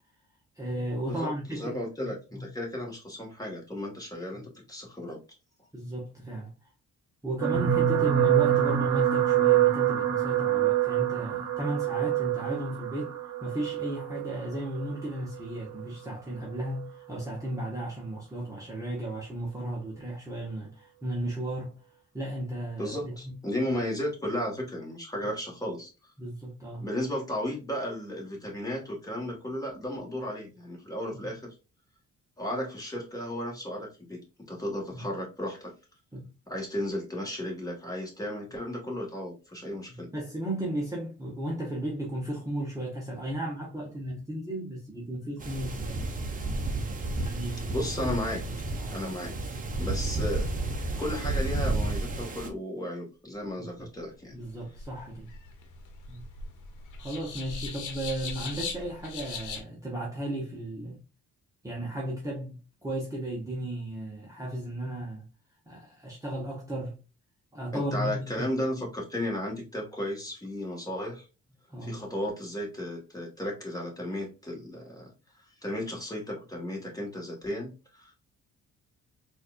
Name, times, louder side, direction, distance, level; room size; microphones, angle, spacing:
voice 1, 0.5-2.5 4.3-4.4 5.7-6.5 7.2-21.8 22.1-23.3 23.7-23.8 26.2-26.9 31.1-31.3 34.9-35.1 36.1-36.3 39.9-46.1 47.2-49.0 53.6-53.9 54.3-55.3 56.1-56.2 57.0-61.0 61.6-65.3 65.7-67.0 67.5-68.5 71.7-72.0, right 1 dB, 10° right, 1.0 m, -35 dB
voice 2, 1.1-5.2 22.8-25.9 26.8-31.4 32.4-34.2 34.5-35.7 36.5-40.1 47.7-48.4 48.9-49.3 49.8-50.5 51.0-54.4 67.7-71.3 71.8-75.1 75.6-78.1, left 1 dB, 10° left, 1.7 m, -34 dB
sound 1, 7.4-15.9 16.6-16.9 17.1-17.2, right 11 dB, 70° right, 0.8 m, -26 dB
sound 2, 45.4-52.5, right 2 dB, 30° right, 0.8 m, -31 dB
sound 3, 54.3-59.6, left 4 dB, 80° left, 1.0 m, -39 dB
4.1 x 2.6 x 2.5 m
cardioid pair, 90°, 30 cm